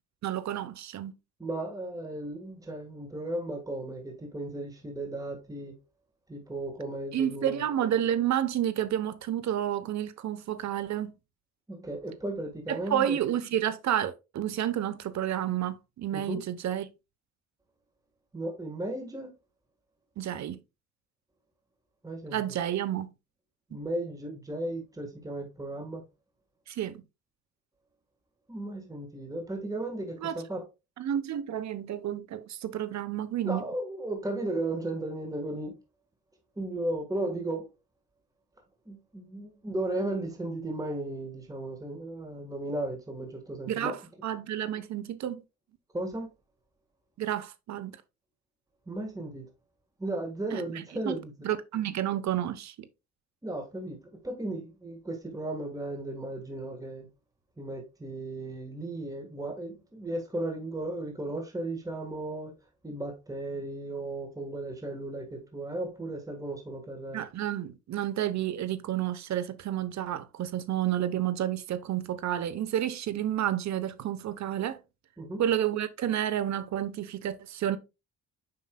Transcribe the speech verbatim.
Non lo conosci? Ma eh, cioè, un programma come? Che tipo inserisci dei dati, tipo come del... Inseriamo delle immagini che abbiamo ottenuto con il confocale Ok, e poi e poi praticamente... usi in realtà usi anche un altro programma, Mhm. Image J. No, Image? J. Mai La sentito. J, amo. Image J, cioè si chiama il programma? Sì. Mai sentito. E praticamente che Ma cosa c- fa? non c'entra niente con te questo programma, No, quindi ho capito che non c'entra niente con il, il mio lavoro, però dico, dovrei averli sentiti mai, diciamo, se- eh, nominare, insomma, in un certo senso. Ma che- GraphPad l'hai mai sentito? cosa? GraphPad. Mai sentito. No, Eh, zero, vedi, zero sono di zero. programmi che non conosci. No, ho capito. E poi quindi in questi programmi ovviamente immagino che ti metti lì e, gua- e riescono a ringo- riconoscere, diciamo, i batteri o con quelle cellule che tu hai, oppure servono solo per... No, non, non devi riconoscere, sappiamo già cosa sono, li abbiamo già visti a confocale. Inserisci l'immagine del confocale, Mhm. quello che vuoi ottenere è una quantificazione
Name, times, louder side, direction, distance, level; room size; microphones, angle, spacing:
voice 1, 0.2-1.1 7.1-11.1 12.7-16.9 20.2-20.6 22.3-23.1 26.7-27.0 30.2-30.4 31.0-33.6 43.7-44.0 44.2-45.4 47.2-48.0 50.5-50.6 51.0-51.1 51.4-52.9 67.1-74.8 75.4-77.8, right 11 dB, 65° right, 1.0 m, -30 dB
voice 2, 1.4-5.7 6.3-7.6 11.7-13.2 16.1-16.4 18.3-19.3 22.0-22.6 23.7-26.0 28.5-30.6 33.4-35.7 36.6-37.7 38.8-44.0 45.9-46.3 48.9-49.5 50.0-51.3 53.4-57.1 57.6-62.5 62.8-67.2 75.2-75.4, right 1 dB, 10° right, 1.6 m, -35 dB
7.8 x 5.3 x 2.3 m
cardioid pair, 90°, 30 cm